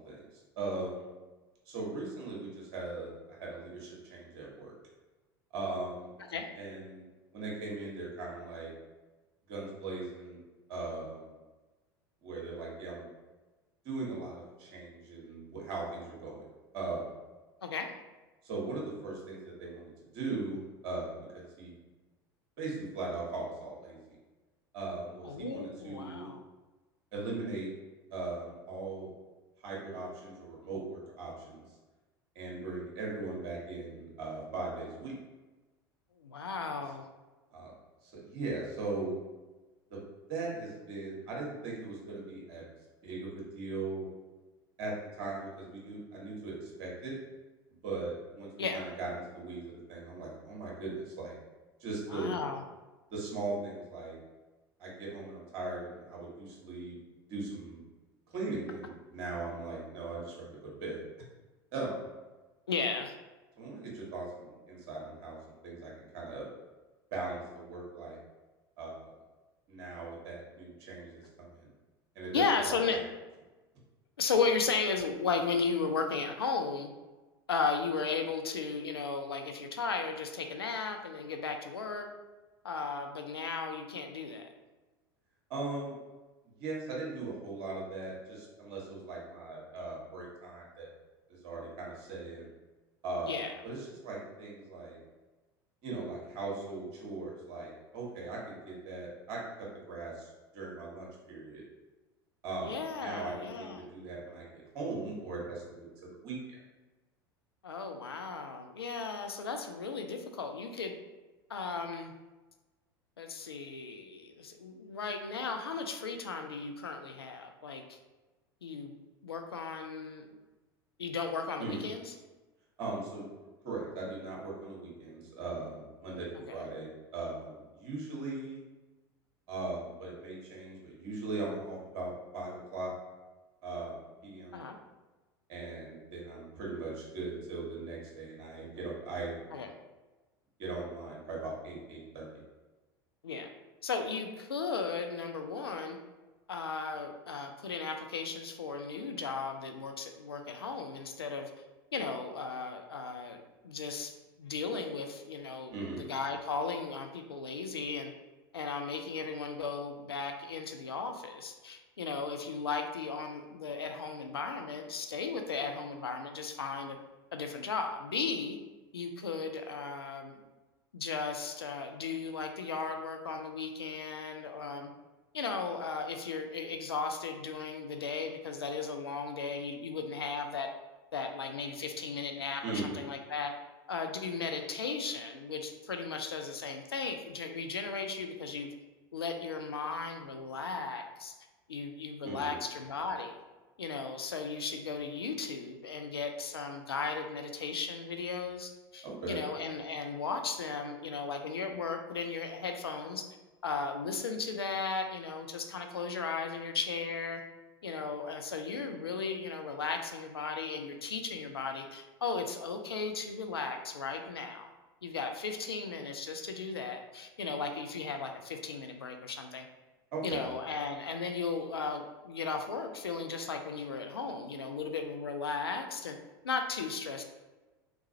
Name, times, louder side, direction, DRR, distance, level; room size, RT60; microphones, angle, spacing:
voice 1, 0.6-1.0 1.7-4.7 5.5-6.1 6.6-7.0 7.3-8.7 9.5-10.4 10.7-11.3 12.2-13.1 13.8-16.4 16.7-17.0 18.4-20.6 20.8-21.7 22.6-24.2 24.7-26.3 27.1-27.7 28.1-29.1 29.6-31.6 32.3-35.1 37.5-37.7 38.0-39.1 39.9-40.0 40.3-42.6 43.0-44.1 44.8-47.1 47.8-48.5 48.7-51.3 51.8-52.3 53.1-54.2 54.8-57.0 57.3-57.8 58.3-61.0 61.7-62.1 63.6-65.4 65.6-66.5 67.1-68.2 68.8-69.1 69.7-71.7 72.1-72.7 85.5-85.9 86.6-90.9 91.3-92.4 93.0-93.3 93.6-95.0 95.8-100.3 100.5-101.6 102.4-105.9 106.2-106.6 121.6-121.8 122.8-123.3 123.6-126.9 127.1-128.6 129.5-132.9 133.6-134.6 135.5-139.4 140.6-142.3 155.7-156.0 182.6-183.0 192.2-192.6 199.0-199.4 220.1-220.4, right 3 dB, 55° right, -3 dB, 1.3 m, -39 dB
voice 2, 25.2-26.4 36.2-37.0 48.6-48.8 52.1-52.6 62.7-63.2 72.3-73.0 74.2-76.9 77.5-82.1 82.6-84.5 93.3-93.5 102.6-103.9 107.6-110.9 111.5-112.1 113.2-118.0 118.6-120.3 121.0-122.1 126.5-126.6 134.5-134.8 139.5-139.7 143.2-143.5 143.8-146.0 146.5-151.5 151.9-158.1 158.5-167.0 167.3-168.6 168.9-170.4 170.9-174.9 175.3-180.7 181.1-183.5 183.9-188.7 189.1-191.3 191.7-193.4 193.8-203.3 203.6-207.4 207.8-214.7 215.0-219.7 220.2-226.2 226.4-227.2, left 5 dB, 85° left, 5 dB, 0.4 m, -36 dB
3.5 x 3.0 x 2.7 m, 1.2 s
figure-of-eight pair, 80°, 13 cm